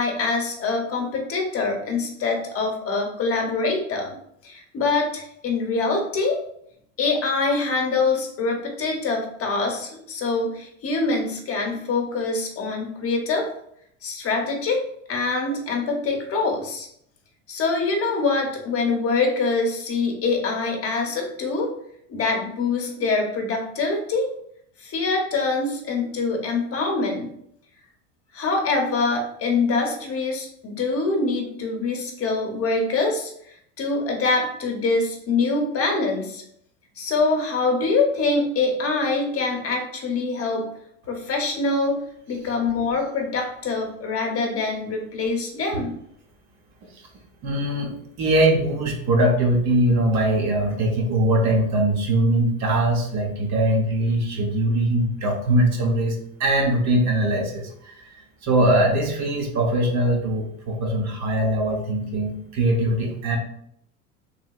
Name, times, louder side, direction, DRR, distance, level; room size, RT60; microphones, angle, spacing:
voice 1, 0.0-4.2 4.4-6.4 7.0-13.5 14.0-14.8 15.1-16.9 17.5-21.7 22.1-24.3 24.8-27.3 28.3-33.3 33.8-36.4 37.0-40.6 41.1-42.0 42.3-45.9, left 3 dB, 35° left, 2 dB, 0.9 m, -24 dB
voice 2, 47.4-47.9 48.2-63.4, right 1 dB, 40° right, 1 dB, 0.8 m, -21 dB
3.2 x 2.7 x 2.3 m, 0.69 s
hypercardioid pair, 80°, 40 cm